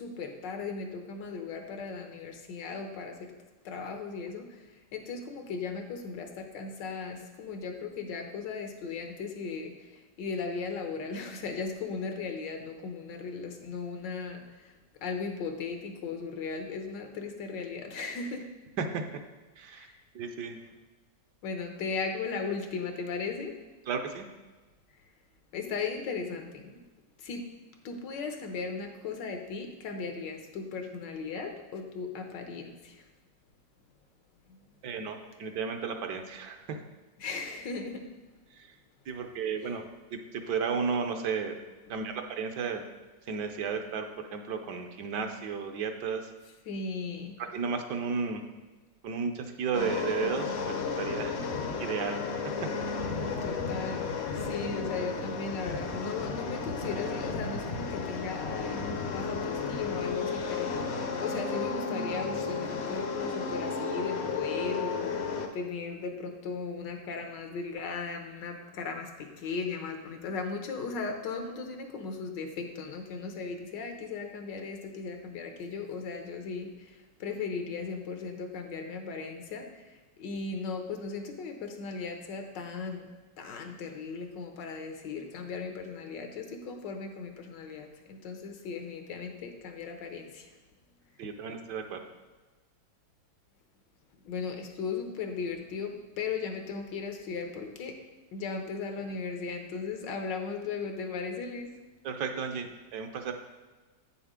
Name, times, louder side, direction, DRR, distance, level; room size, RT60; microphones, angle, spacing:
voice 1, 0.0-3.3 3.6-14.7 15.0-18.5 19.7-20.0 21.4-23.5 25.5-26.8 27.2-27.4 27.8-33.0 34.5-34.6 37.2-38.1 39.6-39.7 46.7-47.4 53.4-83.1 83.4-90.5 94.2-98.0 98.3-101.7, left 4 dB, 85° left, 5 dB, 1.6 m, -37 dB
voice 2, 19.6-19.9 20.1-20.6 23.9-24.3 34.8-36.8 38.6-38.7 39.1-39.8 40.1-41.6 41.9-42.8 43.3-46.3 47.4-48.4 49.0-51.3 51.8-52.2 91.2-92.0 102.0-103.3, right 5 dB, 75° right, 6 dB, 1.3 m, -33 dB
sound 1, 49.7-65.5, left 4 dB, 60° left, 0.7 m, -33 dB
9.0 x 6.9 x 3.7 m, 1.2 s
omnidirectional pair, 1.9 m